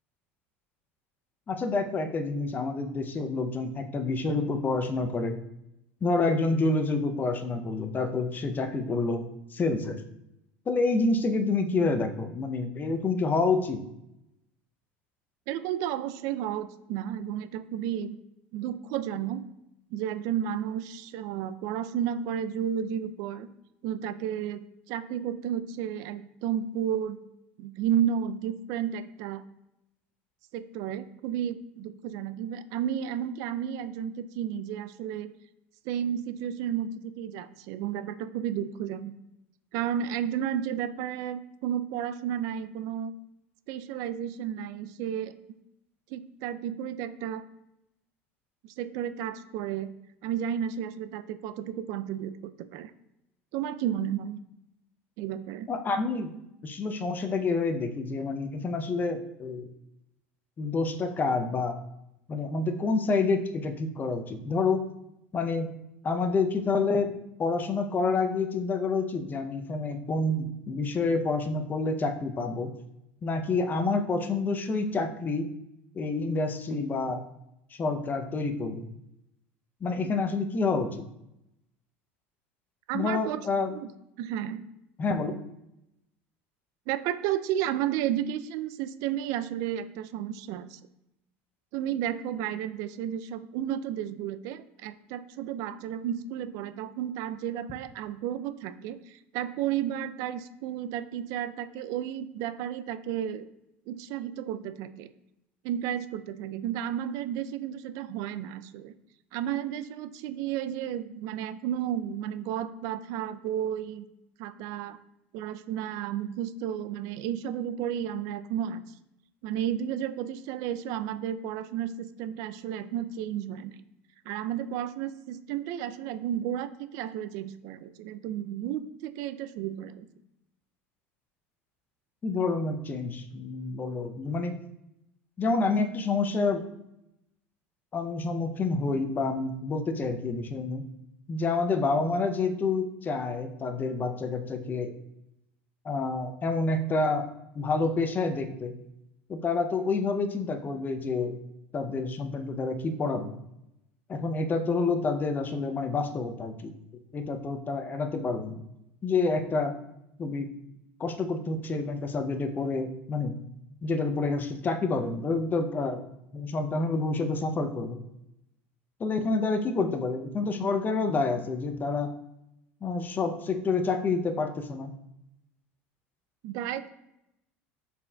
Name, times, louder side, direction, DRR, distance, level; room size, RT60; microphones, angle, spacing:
voice 1, 1.5-5.4 6.0-9.2 9.5-10.0 10.7-13.8 55.7-56.3 56.6-59.7 60.6-61.8 62.3-64.8 65.3-65.7 66.0-67.1 67.4-72.7 73.2-75.5 75.9-77.2 77.7-78.9 79.8-81.0 82.9-83.7 85.0-85.4 132.2-134.6 135.4-136.6 137.9-140.8 141.3-144.9 145.8-147.3 147.6-148.8 149.3-151.4 151.7-153.3 154.1-156.7 157.1-158.6 159.0-159.7 160.2-160.5 161.0-163.4 163.8-166.0 166.3-168.0 169.0-172.1 172.8-174.9, left 3 dB, 30° left, 8 dB, 0.6 m, -28 dB
voice 2, 15.5-18.2 18.5-19.5 19.9-23.5 23.8-27.2 27.6-29.4 30.5-35.3 35.9-39.1 39.7-43.1 43.7-45.3 46.1-47.4 48.6-49.9 50.2-52.9 53.5-54.4 55.2-55.7 82.9-83.4 83.7-83.9 84.2-84.6 86.9-90.8 91.7-103.5 103.9-105.1 105.6-108.9 109.3-114.1 114.4-115.0 115.3-118.9 119.4-123.8 124.3-130.1 176.4-176.9, right 10 dB, 65° right, 11 dB, 0.3 m, -32 dB
5.3 x 4.3 x 2.3 m, 0.86 s
hypercardioid pair, 90°, 6 cm